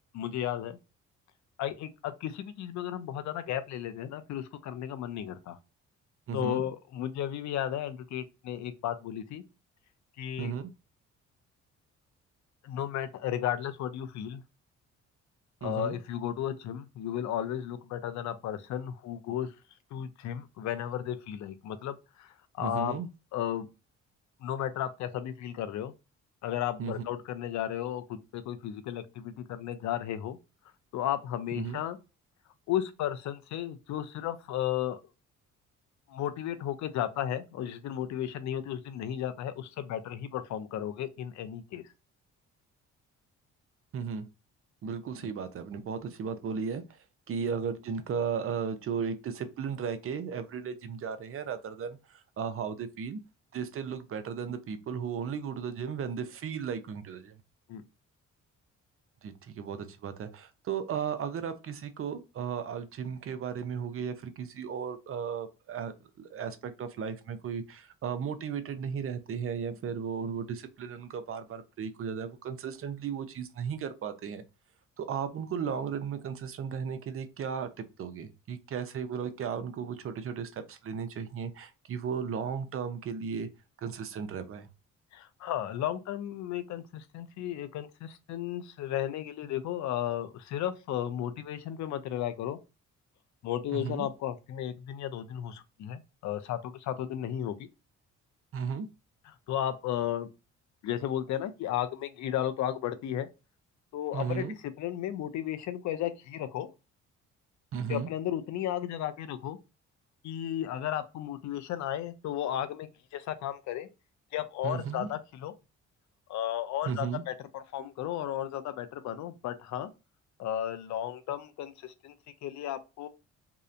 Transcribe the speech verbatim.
मुझे याद है अ, एक अ, किसी भी चीज़ में अगर हम बहुत ज़्यादा गैप ले लेते हैं ना, फिर उसको करने का मन नहीं करता। हुँ, तो हुँ। मुझे अभी भी याद है एंड्रयू टेट ने एक बात बोली थी कि हुँ, हुँ। No mat regardless what you feel hmm, uh, hmm. if you go to a gym you will always look better than a person who goes to gym whenever they feel like मतलब हुँ, आप हुँ। No matter आप कैसा भी feel कर रहे हो, अगर आप हुँ, हुँ। वर्कआउट करने जा रहे हो, खुद पे कोई फिजिकल एक्टिविटी करने जा रहे हो, तो आप हुँ, हुँ। हमेशा उस पर्सन से जो सिर्फ मोटिवेट होके जाता है और जिस दिन मोटिवेशन नहीं होती उस दिन नहीं जाता है, उससे बेटर ही परफॉर्म करोगे इन एनी केस। हुँ, हुँ। बिल्कुल सही बात है, आपने बहुत अच्छी बात बोली है कि अगर जिनका अ, जो एक डिसिप्लिन रह के एवरीडे जिम जा रहे हैं rather than a, how they feel, they still look better than the people who only go to the gym when they feel like going to the gym. हुँ। जी, ठीक है, बहुत अच्छी बात है। तो अ, अगर आप किसी को अ अ, जिम के बारे में हो गया या फिर किसी और अ, ए एस्पेक्ट ऑफ लाइफ में कोई अ, मोटिवेटेड नहीं रहते हैं या फिर वो वो डिसिप्लिन उनका बार-बार ब्रेक हो जाता है, वो कंसिस्टेंटली वो चीज़ नहीं कर पाते हैं, तो आप उनको लॉन्ग रन में कंसिस्टेंट रहने के लिए क्या टिप दोगे? कि कैसे मतलब क्या उनको वो छोटे-छोटे स्टेप्स लेने चाहिए कि वो लॉन्ग टर्म के लिए कंसिस्टेंट रह पाएँ? हाँ, लॉन्ग टर्म में कंसिस्टेंसी कंसिस्टेंस रहने के लिए देखो अ, सिर्फ मोटिवेशन पे मत रिलाय करो। हुँ, मोटिवेशन हुँ। आपको हफ्ते में एक दिन या दो दिन हो सकती है अ, सातों के सातों दिन नहीं होगी। हुँ, हुँ। तो आप अ, जैसे बोलते हैं ना कि आग में घी डालो तो आग बढ़ती है। तो हुँ, अपने हुँ। डिसिप्लिन में मोटिवेशन को एज़ अ घी रखो। हुँ, उसे हुँ। अपने अंदर उतनी आग जगा के रखो कि अगर आपको मोटिवेशन आए तो वो आग में घी जैसा काम करे कि आप हुँ, और हुँ। ज़्यादा खिलो अ, और हुँ, ज़्यादा हुँ। बेटर परफ़ॉर्म करो और और ज़्यादा बेटर बनो। बट हाँ, अ, लॉन्ग टर्म कंसिस्टेंसी के लिए आपको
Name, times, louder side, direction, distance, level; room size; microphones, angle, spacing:
voice 1, 0.1-0.8 1.6-5.6 6.3-9.4 10.2-10.5 12.6-14.4 15.6-19.5 19.9-23.0 23.3-23.7 24.4-25.9 26.4-30.4 30.9-32.0 32.7-35.0 36.1-41.8 57.7-57.8 85.1-92.6 93.4-97.7 99.5-100.3 100.8-103.3 103.9-106.7 107.9-109.6 110.2-113.9 114.3-115.5 116.3-119.9 120.4-122.1 122.4-123.1, left 11 dB, 70° left, 0.4 m, -34 dB
voice 2, 6.3-6.6 10.4-10.7 15.6-16.0 22.6-23.1 26.8-27.0 31.5-31.8 43.9-44.3 44.8-53.2 53.5-57.3 59.2-74.4 75.0-83.5 83.8-84.7 93.7-94.1 98.5-98.9 104.1-104.6 107.7-108.1 114.6-115.1 116.9-117.2, right 7 dB, 45° right, 0.5 m, -35 dB
2.7 x 2.0 x 2.4 m
cardioid pair, 90°, 30 cm